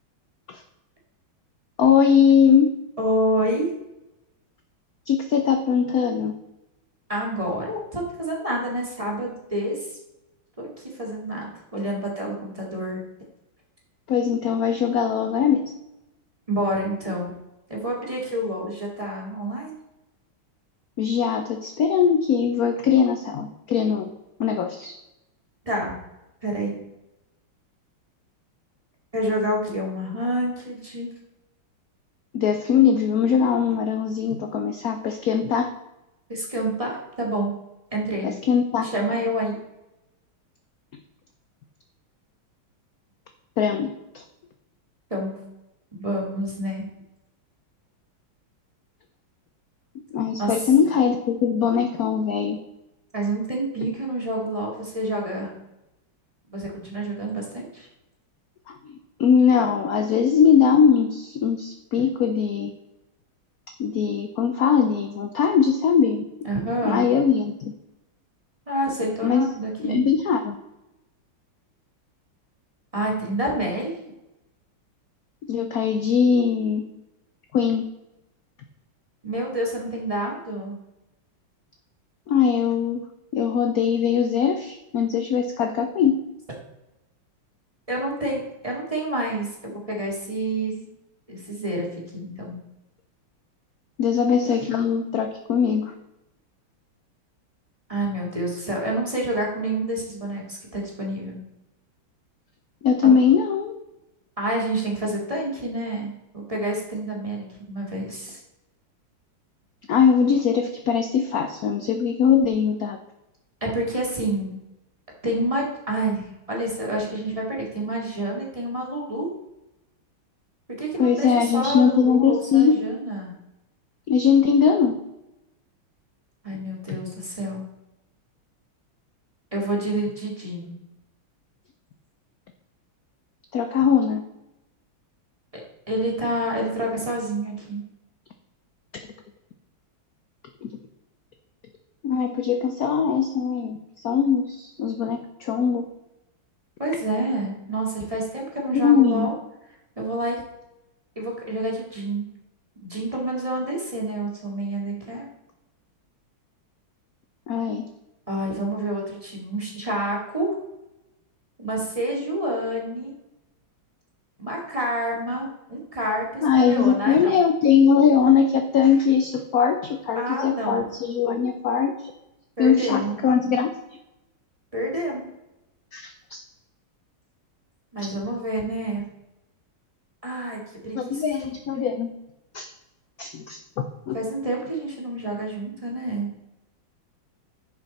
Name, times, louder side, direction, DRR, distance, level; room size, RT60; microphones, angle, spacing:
voice 1, 1.8-2.7 5.1-6.3 14.1-15.6 21.0-24.1 24.4-24.9 32.3-35.7 38.2-38.9 43.6-43.9 50.1-52.6 58.7-62.7 63.8-66.2 66.8-67.7 69.2-69.5 69.8-70.5 75.5-76.8 77.5-77.8 82.3-83.0 83.3-86.2 94.0-95.9 102.8-103.7 109.9-113.0 121.0-122.8 124.1-125.0 126.9-127.0 133.5-134.2 140.6-140.7 142.0-143.8 144.0-145.8 148.7-149.3 157.5-157.8 166.4-171.9 172.6-173.7 175.9-176.4 178.0-178.1 180.9-182.1 182.5-182.7 183.2-184.2, left 7 dB, 65° left, 6 dB, 0.9 m, -21 dB
voice 2, 3.0-3.7 7.1-9.9 10.6-10.7 11.0-13.0 16.5-17.3 17.7-19.7 25.6-25.9 26.4-26.7 29.1-31.1 36.3-37.5 37.9-38.3 38.8-39.6 45.1-45.4 45.9-46.8 50.4-50.7 53.1-55.5 56.5-57.9 66.4-67.1 68.7-70.0 72.9-74.0 79.2-80.8 87.9-90.9 91.3-91.9 92.1-92.6 97.9-101.4 103.0-103.1 104.4-108.4 113.6-114.5 115.2-119.3 120.8-123.3 126.4-127.6 129.5-130.7 135.9-137.8 146.8-149.3 150.0-150.4 151.2-152.3 152.8-155.3 158.3-160.6 161.6-163.1 164.4-167.4 170.2-170.8 172.6-173.2 174.7-175.3 177.9-179.0 180.2-181.2 184.1-186.3, right 1 dB, 15° right, -2 dB, 2.1 m, -28 dB
10.5 x 5.7 x 4.2 m, 0.91 s
omnidirectional pair, 2.3 m